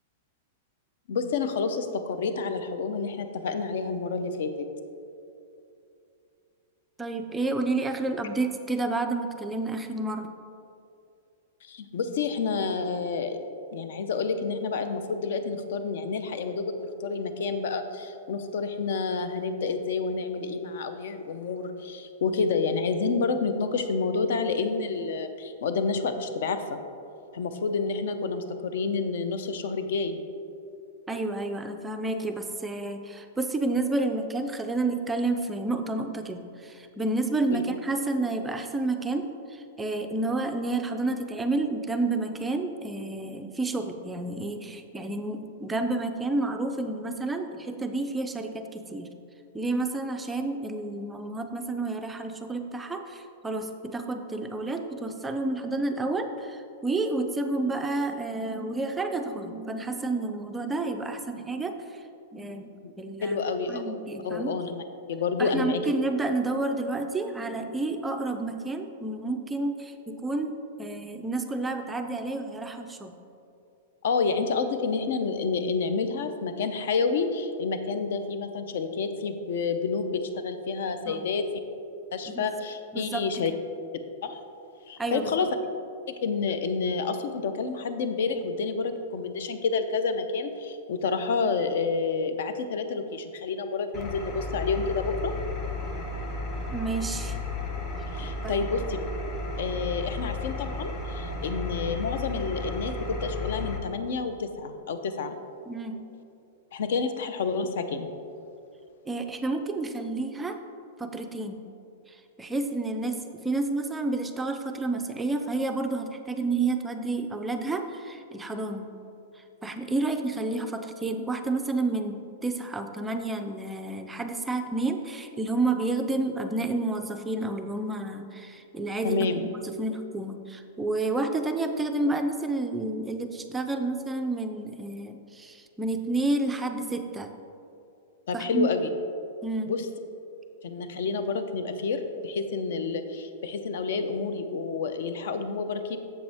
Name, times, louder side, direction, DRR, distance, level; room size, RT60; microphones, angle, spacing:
voice 1, 1.1-4.7 11.6-13.4 13.7-26.8 27.3-30.2 37.5-37.6 62.8-62.9 63.2-64.8 65.1-65.8 74.0-81.5 82.1-83.5 84.2-84.4 84.9-85.5 86.2-95.3 98.1-99.0 99.6-105.3 106.7-108.1 129.0-129.4 138.3-138.9 139.7-139.8 140.6-146.0, left 4 dB, 60° left, 9 dB, 0.6 m, -29 dB
voice 2, 7.0-10.3 31.1-49.1 49.5-62.0 62.3-63.4 63.7-64.5 65.4-70.5 70.8-73.1 81.1-81.3 82.3-82.5 82.9-83.6 85.0-85.3 96.7-97.4 98.4-98.7 105.7-106.0 109.1-110.6 111.0-111.6 112.1-118.9 119.4-137.3 138.3-138.7 139.4-139.7, right 2 dB, 5° right, 6 dB, 0.4 m, -30 dB
Engine, 93.9-103.8, left 2 dB, 25° left, 0.7 m, -34 dB
7.8 x 7.3 x 3.5 m, 2.7 s
supercardioid pair, 170°, 0 cm